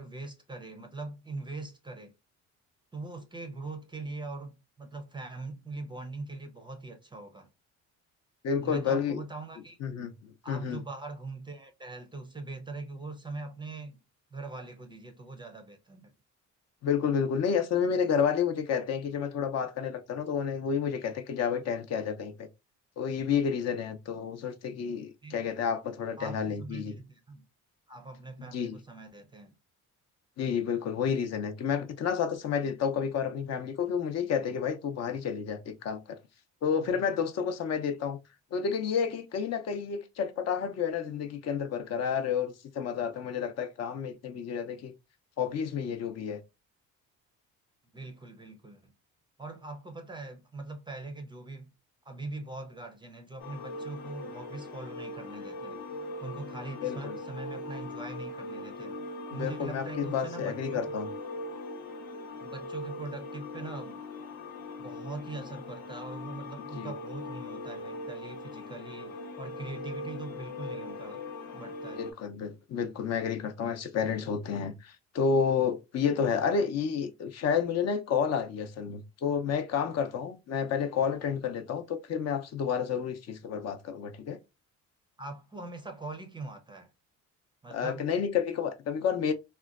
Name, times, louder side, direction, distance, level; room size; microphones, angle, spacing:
voice 1, 0.0-2.1 2.9-7.5 8.6-9.8 10.4-14.0 14.3-16.1 25.2-25.5 26.2-27.4 27.9-29.5 36.8-37.1 47.9-48.9 49.4-51.7 52.0-55.8 56.2-59.0 59.3-60.9 62.4-64.0 64.8-71.2 71.5-72.1 85.2-86.9 87.6-88.0, right 3 dB, 15° right, 0.5 m, -42 dB
voice 2, 8.4-9.2 9.8-10.8 16.8-22.5 23.0-26.9 28.4-28.8 30.4-36.2 36.6-38.2 38.5-44.9 45.4-46.4 56.8-57.2 59.3-61.1 66.6-66.9 72.0-84.4 87.7-89.3, left 7 dB, 55° left, 0.6 m, -30 dB
sound 1, 53.4-72.1, left 2 dB, 80° left, 0.9 m, -40 dB
3.7 x 2.2 x 2.3 m
cardioid pair, 130°, 31 cm